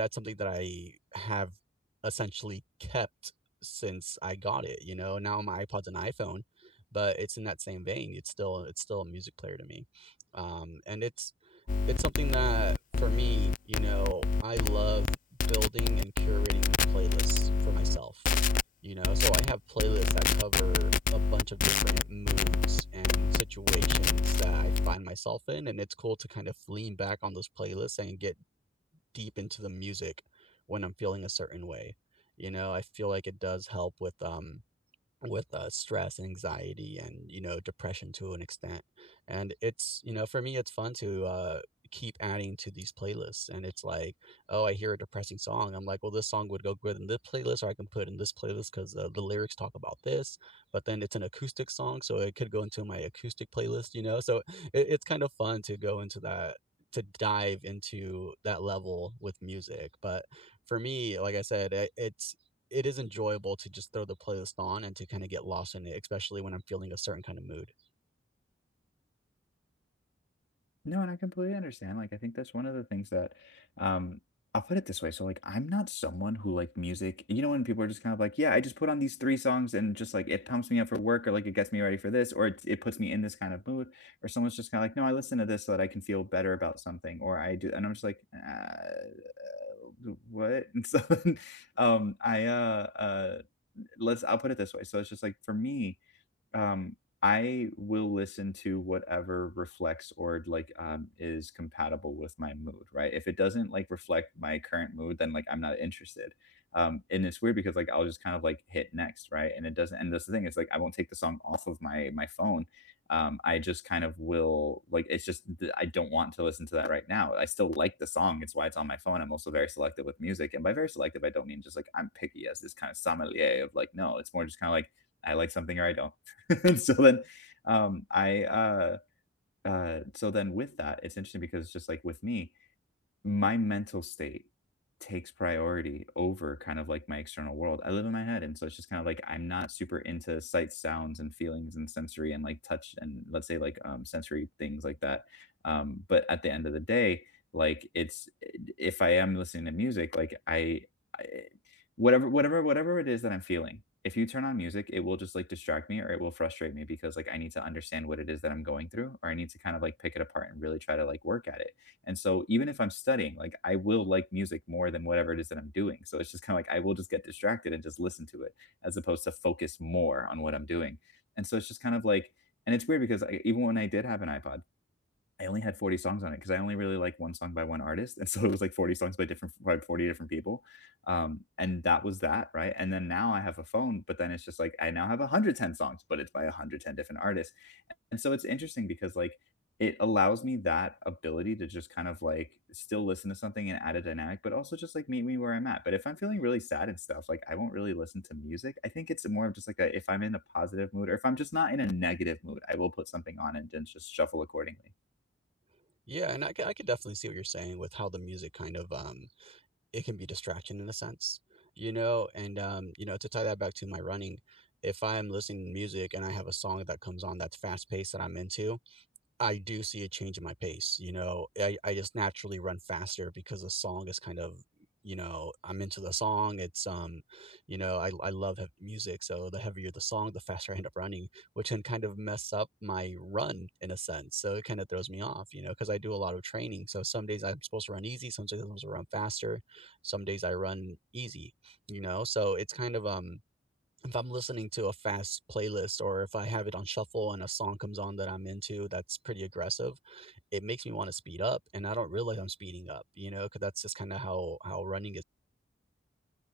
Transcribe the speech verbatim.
that's something that I have essentially kept since I got it, you know? Now my iPod's an iPhone, but it's in that same vein. It's still it's still a music player to me. Um, and it's it's something that for me, you know, I love building and curating playlists for myself. You know, so I have playlists that cover a bunch of different moods and situations that I find myself in, and it's cool to kind of lean back on those playlists and get deep into the music when I'm feeling a certain way. You know, I feel like it does help with um with uh, stress, anxiety, and you know, depression to an extent. And it's you know, for me, it's fun to uh, keep adding to these playlists. And it's like, oh, I hear a depressing song. I'm like, well, this song would go good in this playlist, or I can put it in this playlist because uh, the lyrics talk about this. But then it's an acoustic song, so it could go into my acoustic playlist. You know, so it, it's kind of fun to go into that to dive into that level with music. But for me, like I said, it, it's it is enjoyable to just throw the playlist on and to kind of get lost in it, especially when I'm feeling a certain kind of mood. No, and I completely understand. Like, I think that's one of the things that, um, I'll put it this way. So, like, I'm not someone who like music. You know, when people are just kind of like, yeah, I just put on these three songs and just like it pumps me up for work, or like it gets me ready for this, or it, it puts me in this kind of mood. Or someone's just kind of like, no, I listen to this so that I can feel better about something, or I do, and I'm just like, uh, what? And so, then, um, I, uh, uh, let's. I'll put it this way. So it's just like for me, um, I will listen to whatever reflects or like um, is compatible with my mood, right? If it doesn't like reflect my current mood, then like I'm not interested. Um, and it's weird because like I'll just kind of like hit next, right? And it doesn't. And that's the thing. It's like I won't take the song off of my my phone. Um, I just kind of will like it's just th- I don't want to listen to that right now. I still like the song. It's why it's on my phone. I'm also very selective with music, and by very selective, I don't mean just like I'm picky as this kind of sommelier of like no. It's more just kind of like I like something or I don't. And so then um I uh uh so then with that it's interesting because just like with me, my mental state takes priority over kind of like my external world. I live in my head. And so it's just kind of like I'm not super into sights, sounds, and feelings and sensory and like touch and let's say like um sensory things like that. Um, but at the end of the day, like it's if I am listening to music, like I, I whatever whatever whatever it is that I'm feeling, if you turn on music, it will just like distract me or it will frustrate me because like I need to understand what it is that I'm going through or I need to kind of like pick it apart and really try to like work at it. And so even if I'm studying, like I will like music more than whatever it is that I'm doing. So it's just kind of like I will just get distracted and just listen to it as opposed to focus more on what I'm doing. And so it's just kind of like, and it's weird because I, even when I did have an iPod, I only had forty songs on it because I only really like one song by one artist. And so it was like forty songs by different, by forty different people. Um, and that was that, right? And then now I have a phone, but then it's just like, I now have one hundred ten songs, but it's by one hundred ten different artists. And so it's interesting because like, it allows me that ability to just kind of like still listen to something and add a dynamic, but also just like meet me where I'm at. But if I'm feeling really sad and stuff, like I won't really listen to music. I think it's more of just like a, if I'm in a positive mood or if I'm just not in a negative mood, I will put something on and then just shuffle accordingly. Yeah, and I, ca- I could definitely see what you're saying with how the music kind of um it can be distraction in a sense, you know, and um you know to tie that back to my running, if I'm listening to music and I have a song that comes on that's fast paced that I'm into, I do see a change in my pace. You know, I, I just naturally run faster because the song is kind of, you know, I'm into the song. It's, um, you know, I, I love heavy music. So the heavier the song, the faster I end up running, which can kind of mess up my run in a sense. So it kind of throws me off, you know, because I do a lot of training. So some days I'm supposed to run easy, some days I'm supposed to run faster, some days I run easy, you know, so it's kind of, um, if I'm listening to a fast playlist or if I have it on shuffle and a song comes on that I'm into that's pretty aggressive, it makes me want to speed up and I don't realize I'm speeding up, you know, because that's just kind of how how running is.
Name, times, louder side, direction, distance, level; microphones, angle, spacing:
voice 1, 0.0-1.5 2.0-3.3 3.6-11.6 11.9-15.1 15.5-18.2 18.8-28.4 29.1-30.1 30.4-31.9 32.4-34.6 35.2-41.7 41.9-56.6 56.9-62.3 62.7-67.7 206.1-209.6 209.9-211.4 211.8-219.0 219.4-224.6 225.0-243.4 244.0-255.2, right 2 dB, 35° right, 5.1 m, -35 dB
sound 1, 11.7-18.0 18.3-18.6 19.0-19.5 19.8-25.0, left 4 dB, 45° left, 0.5 m, -27 dB
voice 2, 70.8-73.3 73.8-74.2 74.5-93.4 93.8-95.9 96.5-96.9 97.2-106.3 106.7-112.6 113.1-124.9 125.2-126.1 126.5-129.0 129.6-132.5 133.2-134.4 135.0-145.2 145.6-147.2 147.5-150.9 151.1-151.5 152.0-161.7 162.1-168.5 168.8-171.0 171.4-172.3 172.7-174.6 175.4-180.6 181.1-187.7 188.1-189.4 189.8-192.5 192.9-204.8, left 3 dB, 65° left, 3.0 m, -31 dB
head